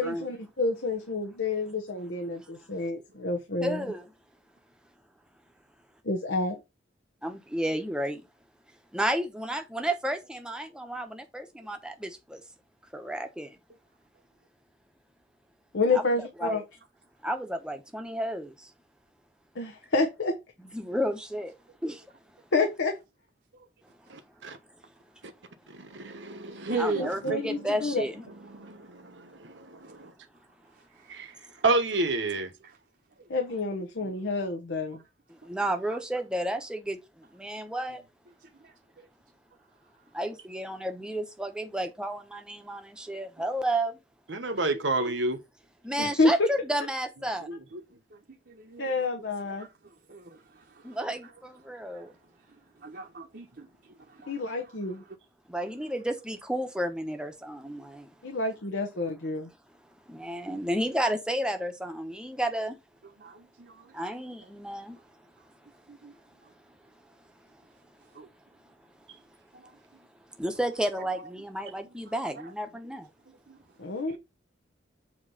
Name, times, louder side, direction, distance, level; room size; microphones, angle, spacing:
voice 1, 0.0-3.8 6.0-6.6 15.7-16.6 19.5-20.3 22.5-22.9 26.7-28.0 33.3-35.0 46.0-46.5 48.8-49.7 54.3-55.0 58.2-59.5 73.8-74.2, left 3 dB, 75° left, 1.0 m, -28 dB
voice 2, 3.6-4.1 7.2-8.2 8.9-12.4 12.9-13.6 15.9-16.1 16.4-16.6 17.2-18.7 20.7-21.5 21.8-22.0 26.8-28.2 35.3-38.0 40.1-44.0 45.8-47.5 50.8-52.1 55.5-58.1 60.1-62.8 63.9-65.0 70.4-73.1, right 1 dB, 5° right, 0.9 m, -32 dB
voice 3, 24.1-24.6 25.7-27.7 28.3-30.1 31.1-31.3 31.6-32.5 34.0-34.1 44.3-45.4 47.4-47.6, right 2 dB, 80° right, 1.2 m, -31 dB
voice 4, 26.5-27.1 48.5-48.9 49.5-49.7 50.1-50.4 51.9-52.0 52.8-53.7 54.2-54.3 63.2-63.9 65.9-66.1 68.1-68.3 69.5-69.7 73.5-73.6 74.1-74.2, right 2 dB, 55° right, 0.9 m, -36 dB
7.4 x 3.0 x 5.6 m
head